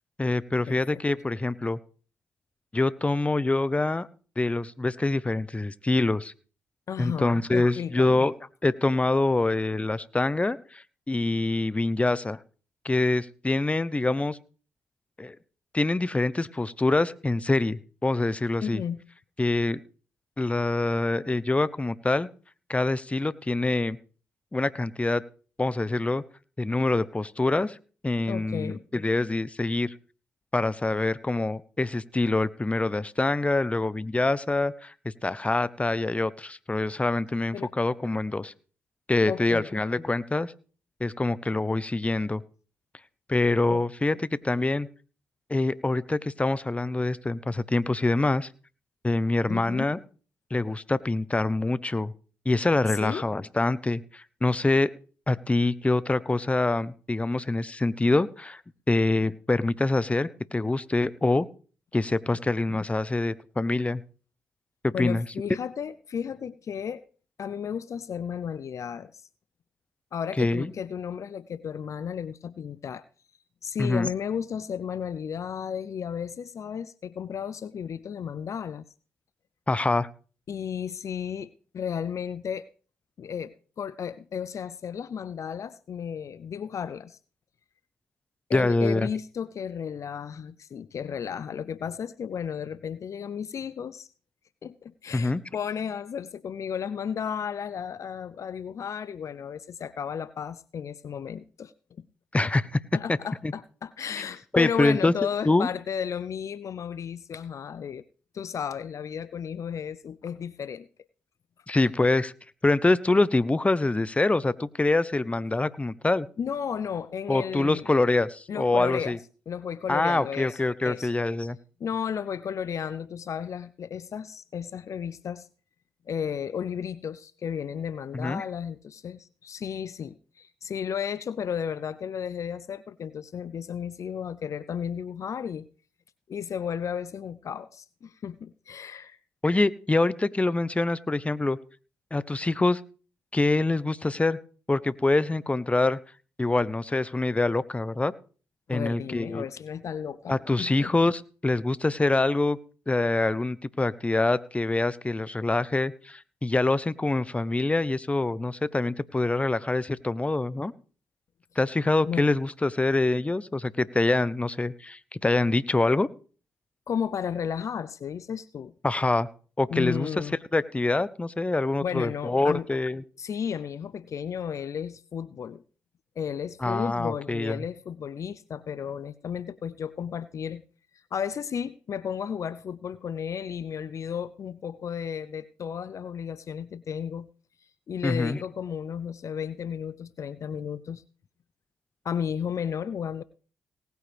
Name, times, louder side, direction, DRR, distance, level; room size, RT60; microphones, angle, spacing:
voice 1, 0.2-1.8 2.7-4.1 4.4-6.3 7.0-8.3 8.6-12.4 12.8-14.4 15.2-15.4 15.7-18.8 19.4-19.8 20.4-22.3 22.7-24.0 24.5-25.2 25.6-26.2 26.6-27.8 28.0-29.9 30.5-34.9 35.2-38.5 39.1-40.5 41.0-42.4 43.3-44.9 45.5-48.5 49.0-50.0 50.5-52.1 52.4-54.9 55.3-58.6 58.9-61.5 61.9-64.0 64.8-65.2 70.4-70.7 73.8-74.1 79.7-80.1 88.5-89.1 95.1-95.4 102.3-102.8 103.4-103.5 104.5-105.1 105.4-105.7 111.7-112.3 112.6-116.3 117.3-119.2 119.9-121.6 128.1-128.4 139.4-141.6 142.1-142.8 143.3-144.4 144.7-146.0 146.4-148.1 148.7-149.4 150.3-152.6 152.9-160.7 161.6-166.1 168.8-169.3 169.6-173.0 176.6-177.6 188.0-188.4, left 2 dB, 20° left, 17 dB, 0.8 m, -25 dB
voice 2, 6.9-8.3 18.6-19.0 28.3-28.8 37.5-37.7 39.3-39.7 43.7-43.8 49.5-49.9 53.0-53.2 64.9-67.0 67.4-69.2 70.1-73.0 73.6-78.8 80.5-82.7 83.2-87.2 88.5-94.1 94.6-101.7 102.9-108.0 108.3-110.9 111.7-111.9 116.4-117.9 118.5-119.2 119.5-120.6 120.8-121.1 121.8-125.5 126.1-135.7 136.3-139.2 148.7-150.9 162.1-162.3 166.9-168.7 169.7-170.3 171.8-172.7 173.2-175.6 176.2-180.6 181.1-187.3 187.9-191.0 192.0-193.2, left 7 dB, 60° left, 17 dB, 0.6 m, -33 dB
18.5 x 9.2 x 3.4 m, 0.39 s
hypercardioid pair, 45°, 6 cm